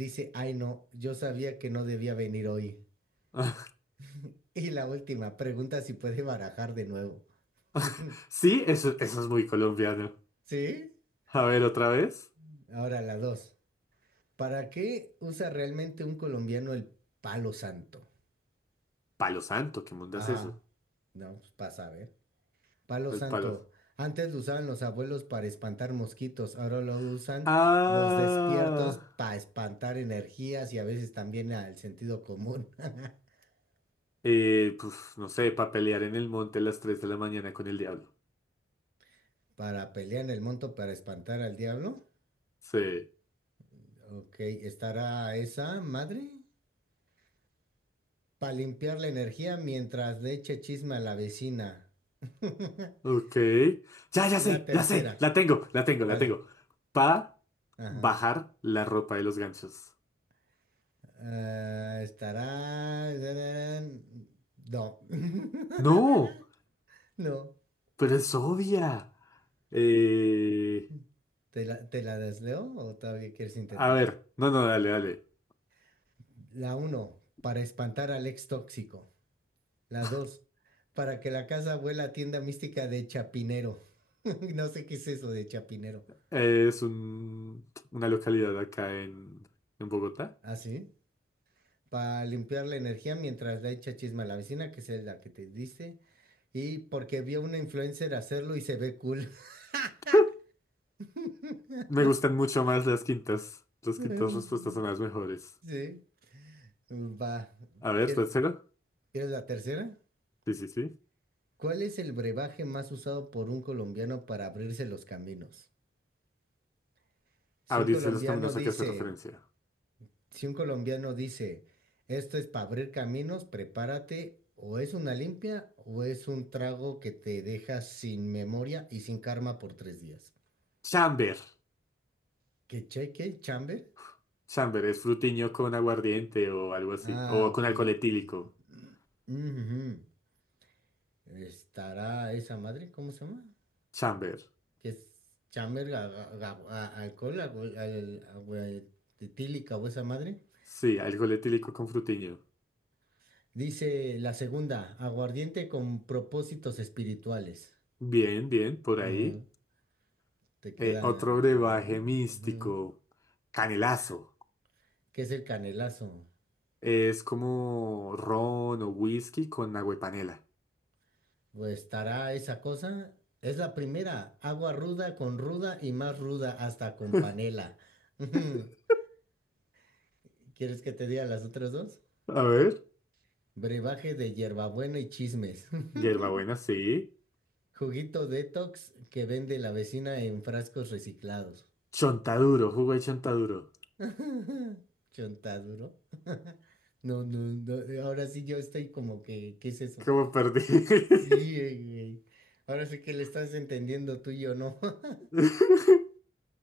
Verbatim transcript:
Dice, ay no, yo sabía que no debía venir hoy. Y la última, pregunta si puede barajar de nuevo. Sí, eso, eso es muy colombiano. ¿Sí? A ver, otra vez. Ahora la dos. ¿Para qué usa realmente un colombiano el palo santo? Palo santo, ¿qué mundo es Ah, eso? no, pues pasa a ver. Palo El palo. santo. Antes lo usaban los abuelos para espantar mosquitos, ahora lo usan los despiertos Ah, para espantar energías y a veces también al sentido común. eh, pues, no sé, para pelear en el monte a las tres de la mañana con el diablo. Para pelear en el monto para espantar al diablo. Sí. Ok, ¿estará esa madre? Para limpiar la energía mientras le eche chisme a la vecina. Ok. Ya, ya La sé, ya sé. tercera. La tengo, la tengo, la ¿Cuál? tengo. Pa Ajá. bajar la ropa de los ganchos. Ah, estará. No. No, No. pero es obvia. Eh, ¿Te la, te la desleo o todavía quieres a intentarlo? ver, no, no, dale, dale. La uno, para espantar al ex tóxico. La dos, para que la casa vuela tienda mística de Chapinero. No sé qué es eso de Chapinero. Es un, una localidad acá en, en Bogotá. ¿Ah, sí? Para limpiar la energía mientras le echa chisme a la vecina, que es la que te dice. Y porque vio una influencer hacerlo y se ve cool. Me gustan mucho más las quintas. Las quintas respuestas son las mejores. Sí. Va. A ver, ¿Quieres, tercero. quieres la tercera? Sí, sí, sí. ¿Cuál es el brebaje más usado por un colombiano para abrirse los caminos? Si un Abrirse los colombiano caminos a qué hace dice, referencia. si un colombiano dice, esto es para abrir caminos, prepárate, o es una limpia o es un trago que te deja sin memoria y sin karma por tres días. Chamber. ¿Qué cheque, chamber? Chamber es frutiño con aguardiente o algo así. Ah, O con ok. alcohol etílico. Ujú. ¿Estará esa madre? ¿Cómo se llama? Chamber. ¿Qué es chamber, ga- ga- ga- a- alcohol, agua- al- agua etílica o esa madre? Sí, alcohol etílico con frutiño. Dice la segunda, aguardiente con propósitos espirituales. Bien, bien, por ahí. Ujú. Te Eh, queda. otro brebaje Ujú. místico. Canelazo. ¿Qué es el canelazo? Es como ron o whisky con agua y panela. Pues estará esa cosa. Es la primera, agua ruda con ruda y más ruda hasta con panela. ¿Quieres que te diga las otras dos? A ver. Brebaje de hierbabuena y chismes. Hierbabuena, sí. Juguito detox que vende la vecina en frascos reciclados. Chontaduro, jugo de chontaduro. Chontaduro. No, no, no. Ahora sí yo estoy como que, ¿qué es eso? ¿Cómo perdí? Sí, eh, güey. Ahora sí que le estás entendiendo tú y yo, ¿no?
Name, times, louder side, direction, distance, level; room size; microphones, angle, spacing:
voice 1, 0.0-2.8 4.0-7.2 7.8-8.1 10.5-10.9 12.4-13.5 14.4-16.8 17.2-18.0 20.1-20.5 21.1-22.1 22.9-23.6 24.0-27.5 27.9-33.1 39.6-42.0 43.7-46.4 48.4-51.8 52.2-52.9 54.4-55.1 56.1-56.3 57.8-58.1 61.2-64.2 64.6-66.4 66.9-67.5 70.9-71.0 71.5-74.0 76.4-77.2 77.4-79.0 79.9-80.4 81.0-83.8 84.2-86.0 90.4-90.9 91.9-95.9 96.5-100.2 101.2-102.1 104.0-104.8 105.6-106.0 106.3-108.2 109.1-110.0 111.6-115.6 117.7-119.1 120.3-121.6 122.1-124.3 124.6-130.2 132.7-133.8 137.0-137.8 138.7-139.0 139.3-140.0 141.3-143.5 144.8-144.9 145.5-148.9 149.2-150.4 153.5-157.7 159.0-159.5 160.6-162.9 165.1-166.3 171.5-173.1 173.4-177.9 178.2-178.6 180.6-181.9 183.6-186.3 187.8-191.6 194.0-194.8 195.1-195.9 196.3-196.6 197.0-200.1 201.2-205.2, right 1 dB, 50° right, 0.8 m, -36 dB
voice 2, 3.3-3.7 7.7-10.1 11.3-12.2 19.2-20.5 23.1-23.5 27.5-28.9 34.2-38.0 42.7-43.0 53.0-56.4 56.9-57.3 57.9-59.7 65.8-66.3 68.0-69.0 69.7-70.8 73.8-75.2 80.0-80.2 86.3-87.6 87.9-89.4 89.8-90.3 100.1-100.4 101.9-103.5 103.8-105.4 107.8-108.5 110.5-110.9 117.7-119.2 130.8-131.5 134.5-138.5 143.9-144.4 150.8-152.4 158.0-159.3 160.8-162.9 163.5-164.2 166.8-170.4 177.1-177.3 178.3-178.4 182.3-182.8 186.0-187.1 191.9-193.6 200.1-201.4 205.3-206.1, left 2 dB, 15° left, 0.4 m, -27 dB
6.8 x 6.7 x 4.5 m
head